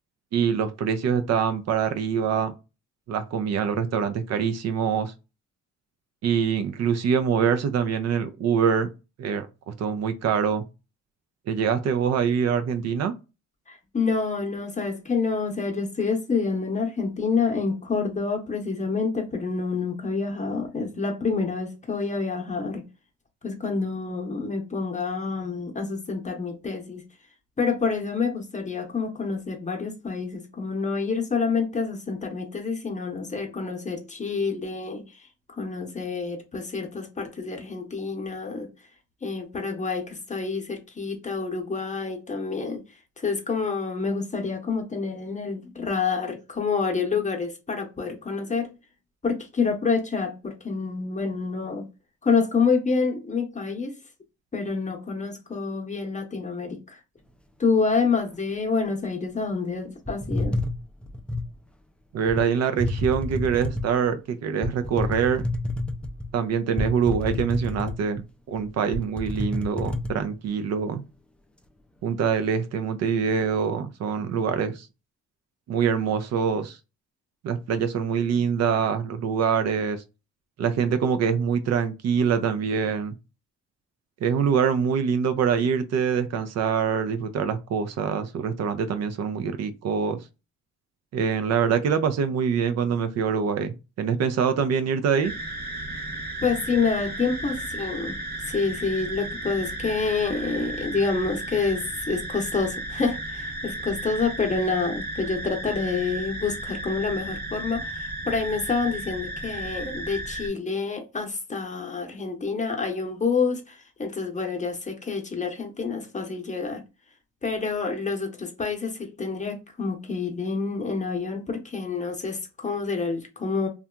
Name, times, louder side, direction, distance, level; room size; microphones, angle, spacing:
voice 1, 0.3-2.5 3.1-5.1 6.2-8.9 9.2-10.6 11.5-13.1 62.1-65.5 66.3-71.0 72.0-74.9 75.7-76.8 77.4-80.0 80.6-83.1 84.2-90.2 91.1-95.3, right 7 dB, 60° right, 0.5 m, -24 dB
voice 2, 13.7-22.8 23.4-27.0 27.6-35.2 35.6-38.7 39.2-42.8 43.2-48.7 49.2-51.8 52.2-53.9 54.5-57.0 57.6-60.5 96.4-98.1 98.5-116.8 117.4-123.7, left 4 dB, 25° left, 0.8 m, -28 dB
sound 1, 60.1-61.5 62.3-62.4 62.8-63.9 64.6-66.3 66.8-68.2 68.5-68.6 68.9-70.1, left 2 dB, 5° left, 0.3 m, -29 dB
sound 2, 95.2-110.5, right 2 dB, 30° right, 1.1 m, -34 dB
2.7 x 2.3 x 2.2 m
cardioid pair, 90°, 30 cm